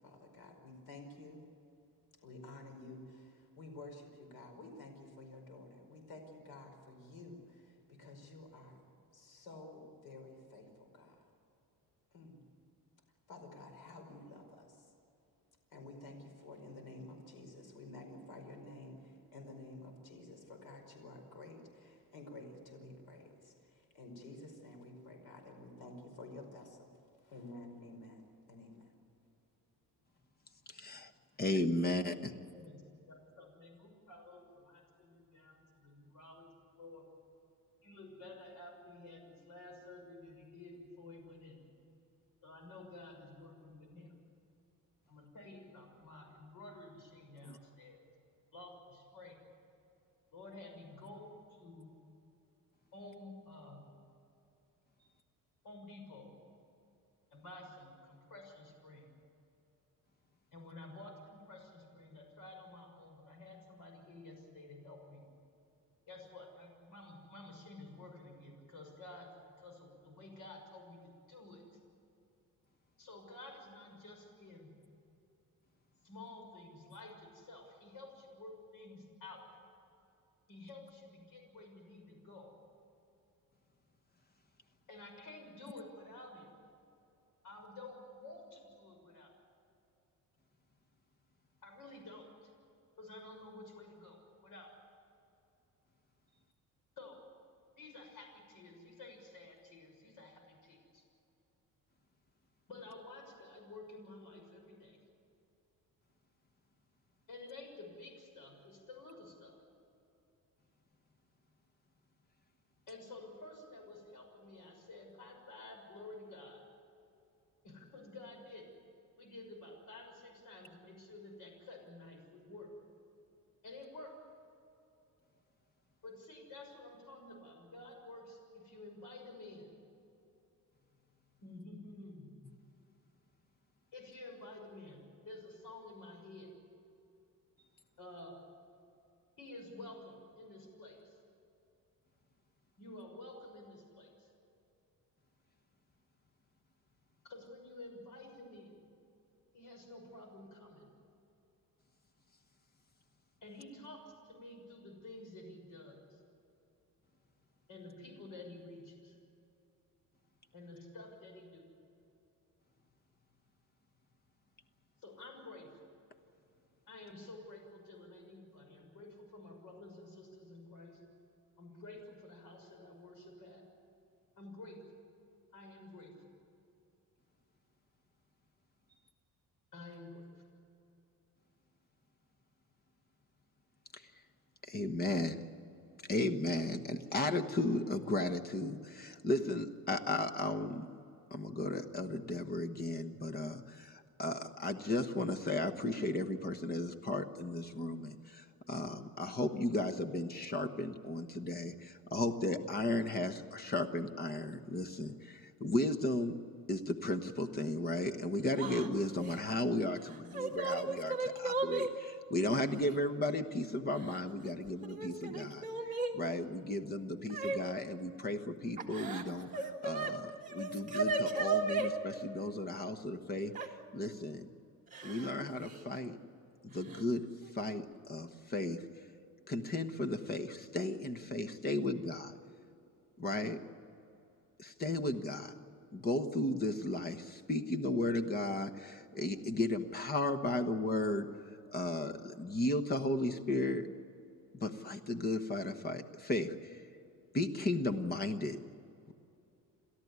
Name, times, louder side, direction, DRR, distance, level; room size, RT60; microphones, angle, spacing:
voice 1, 0.0-1.4 2.2-8.8 9.1-11.3 12.1-12.4 13.3-14.9 15.7-26.9 27.2-28.9, left 2 dB, 85° left, 5 dB, 5.1 m, -52 dB
voice 2, 30.7-31.1 31.4-32.4 47.4-47.6 183.9-184.0 184.6-185.4 186.1-190.9 191.3-206.4 206.7-215.6 216.1-224.5 225.0-226.2 226.6-227.2 227.5-228.8 229.5-232.4 233.2-233.6 234.6-235.5 235.9-241.3 241.7-243.9 244.6-246.8 247.3-248.6, left 2 dB, 25° left, 9 dB, 1.2 m, -35 dB
voice 3, 32.3-36.5 36.7-37.0 37.8-41.6 42.4-44.1 45.1-48.1 48.5-49.4 50.3-51.9 52.9-53.9 55.0-55.1 55.6-56.3 57.3-59.1 60.5-65.2 66.1-69.3 69.6-71.6 73.0-74.7 76.0-79.4 80.5-82.5 84.9-86.5 87.4-89.3 91.6-92.5 93.0-94.7 97.0-97.2 97.8-101.0 102.7-105.0 107.3-109.6 112.9-116.6 117.6-118.7 119.2-122.7 123.6-124.1 126.0-129.7 131.4-132.3 133.9-135.0 135.2-136.5 138.0-138.4 139.4-141.2 142.8-144.3 147.2-148.7 149.5-150.9 153.4-156.2 157.7-159.2 160.5-161.6 165.0-165.7 166.9-171.0 171.6-173.6 174.4-174.8 175.5-176.1 178.9-179.0 179.7-180.4, left 2 dB, 65° left, 3 dB, 6.3 m, -51 dB
Yell / Crying sobbing, 208.6-208.9 209.2-209.4 210.1-211.9 212.8-212.9 214.0-214.5 214.8-216.1 217.3-217.6 218.8-220.1 220.4-221.9 223.5-223.7 224.9-225.3 225.6-225.8 226.9-227.0 227.4-227.7, right 3 dB, 20° right, 2.0 m, -35 dB
30.0 x 13.5 x 9.6 m, 2.7 s
cardioid pair, 160°, 36 cm